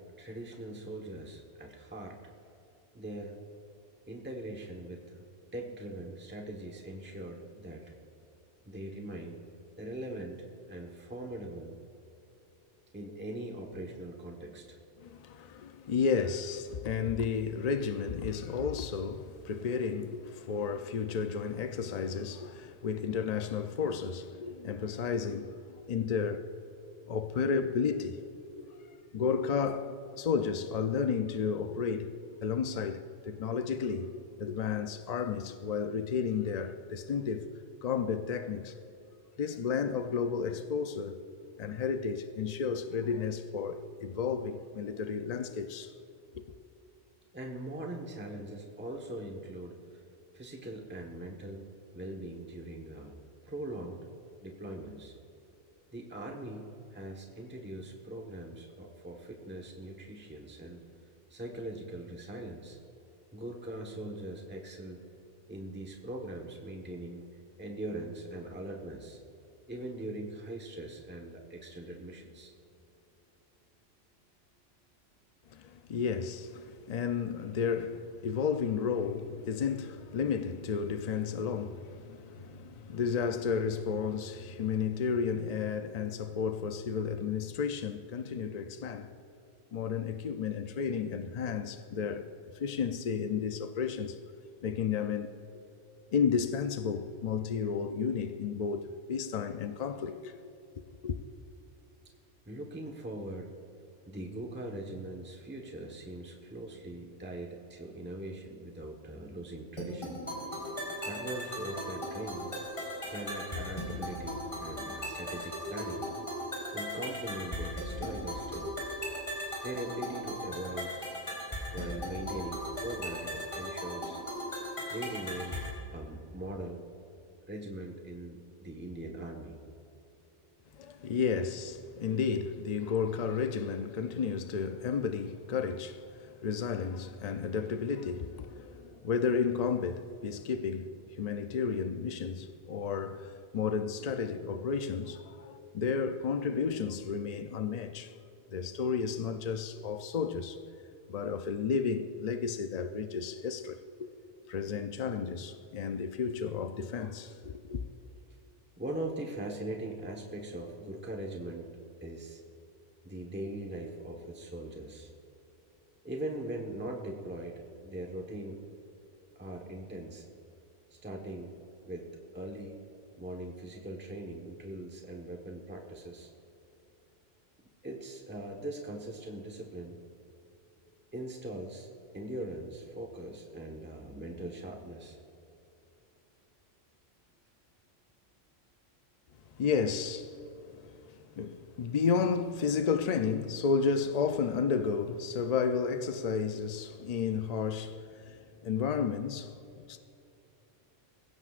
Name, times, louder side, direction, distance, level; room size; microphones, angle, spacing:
voice 1, 0.2-2.2 2.9-3.3 4.1-5.3 5.5-7.9 8.6-9.4 9.8-11.7 12.9-14.8 47.3-50.0 50.3-51.6 51.9-53.1 53.4-54.0 54.4-55.1 55.9-60.8 61.3-62.8 63.3-65.0 65.5-67.3 67.6-69.2 69.7-72.5 102.5-103.5 104.1-110.2 111.0-112.5 113.1-116.0 116.7-118.9 119.6-121.0 121.7-124.2 124.9-125.7 125.9-126.9 127.5-129.6 158.8-161.7 162.0-162.4 163.0-165.1 166.0-168.6 169.4-170.2 171.0-171.5 171.8-172.1 172.3-172.8 173.2-176.3 177.8-180.0 181.1-181.9 182.1-185.2 192.7-192.8, right 1 dB, 10° right, 1.1 m, -41 dB
voice 2, 15.0-26.5 27.1-28.2 28.5-32.1 32.4-37.5 37.8-38.8 39.4-41.2 41.6-45.9 46.3-46.4 75.5-89.1 89.7-94.2 94.6-95.3 96.1-100.4 100.9-101.2 130.7-148.2 148.5-150.6 151.1-154.1 154.5-157.8 189.5-190.4 190.7-199.6 199.9-200.0, left 6 dB, 60° left, 0.4 m, -32 dB
sound 1, 109.8-125.8, equal, 25° left, 3.9 m, -38 dB
21.0 x 16.0 x 2.5 m
omnidirectional pair, 1.3 m